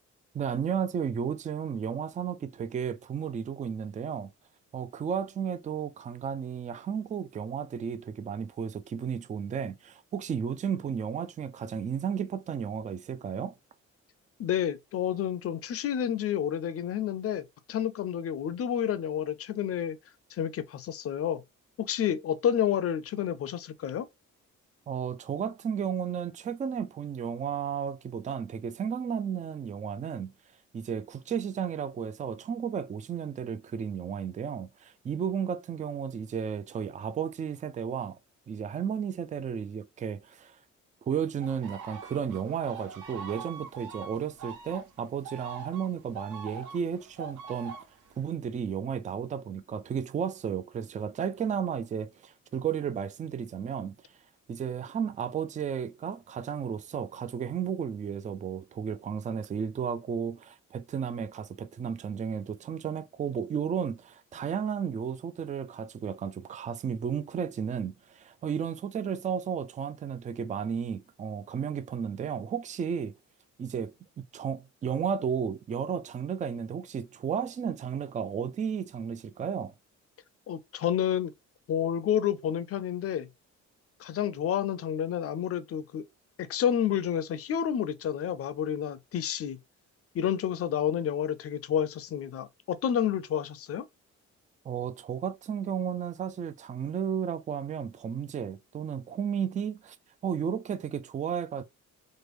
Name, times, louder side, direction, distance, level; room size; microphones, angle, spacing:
voice 1, 0.3-4.3 4.7-13.5 24.9-30.3 30.7-38.2 38.5-40.6 41.1-47.8 48.2-53.9 54.5-73.1 73.6-79.7 94.6-100.0 100.2-101.6, right 7 dB, 25° right, 0.3 m, -33 dB
voice 2, 14.4-20.0 20.4-21.4 21.8-24.1 80.5-81.3 81.7-83.3 84.0-86.0 86.4-89.6 90.1-93.8, left 9 dB, 50° left, 0.5 m, -29 dB
sound 1, 41.4-48.2, right 6 dB, 85° right, 0.8 m, -43 dB
3.2 x 2.1 x 3.4 m
cardioid pair, 90°, 30 cm